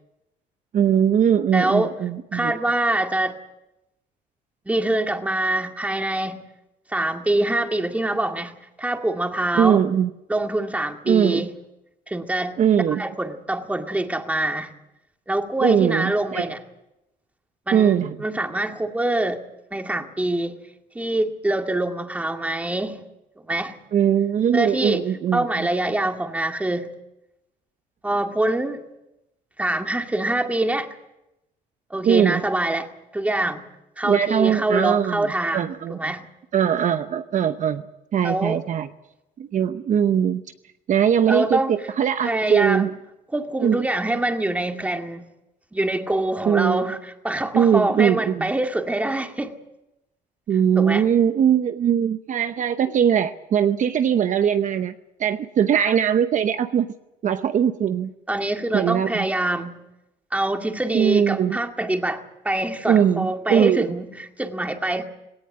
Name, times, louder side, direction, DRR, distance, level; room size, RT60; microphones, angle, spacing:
voice 1, 0.7-2.5 9.6-10.1 11.1-11.5 12.6-13.0 15.6-16.5 17.7-18.2 23.9-25.7 32.0-32.4 34.0-35.3 35.5-36.0 36.5-37.8 38.1-38.9 39.4-40.4 40.9-42.9 43.6-43.9 46.5-47.0 47.5-48.5 50.5-54.9 55.2-56.9 57.2-58.1 58.7-59.3 60.9-61.6 62.8-63.9, right 8 dB, 50° right, 9 dB, 0.9 m, -20 dB
voice 2, 1.5-1.9 2.3-3.4 4.7-6.4 6.9-9.8 10.3-11.5 12.1-12.6 12.9-14.7 15.3-16.6 17.7-19.4 19.7-20.6 20.9-23.0 23.4-23.8 24.5-25.0 25.3-26.9 28.0-28.8 29.6-31.0 31.9-33.6 34.0-36.3 38.2-38.6 41.3-41.7 42.2-42.9 43.3-45.2 45.7-49.5 50.8-51.1 58.3-59.8 60.3-65.0, right 1 dB, 10° right, 4 dB, 2.1 m, -25 dB
18.0 x 18.0 x 9.7 m, 0.92 s
cardioid pair, 110°, 17 cm